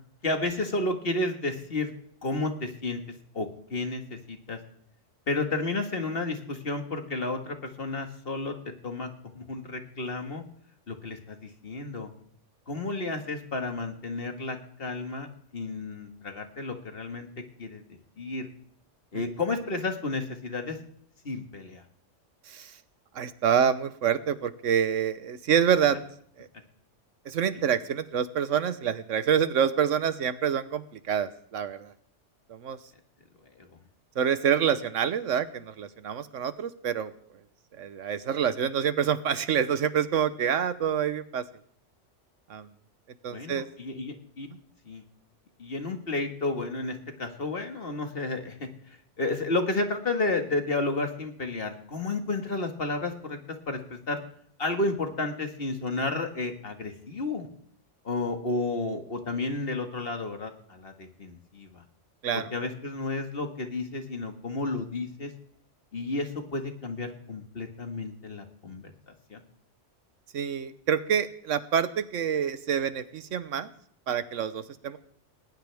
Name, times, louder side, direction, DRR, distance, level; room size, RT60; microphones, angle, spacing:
voice 1, 0.2-1.9 2.2-3.0 3.3-4.6 5.3-8.6 8.8-9.1 9.4-10.4 10.9-11.4 11.6-12.1 12.7-15.3 15.5-17.3 17.6-17.8 18.2-18.5 19.1-20.8 21.2-21.8 27.5-27.6 43.3-44.5 44.9-45.0 45.6-48.7 49.2-53.4 53.7-54.2 54.6-57.5 58.1-61.8 62.5-65.3 65.9-68.9 69.3-69.4, left 2 dB, 50° left, 4 dB, 2.0 m, -31 dB
voice 2, 23.1-26.0 26.4-26.5 27.3-31.9 32.5-32.8 34.2-37.1 37.7-41.4 42.5-42.7 43.2-43.7 62.2-62.5 70.3-73.7 74.1-75.0, right 8 dB, 90° right, 13 dB, 1.3 m, -27 dB
19.0 x 19.0 x 3.5 m, 0.63 s
omnidirectional pair, 1.3 m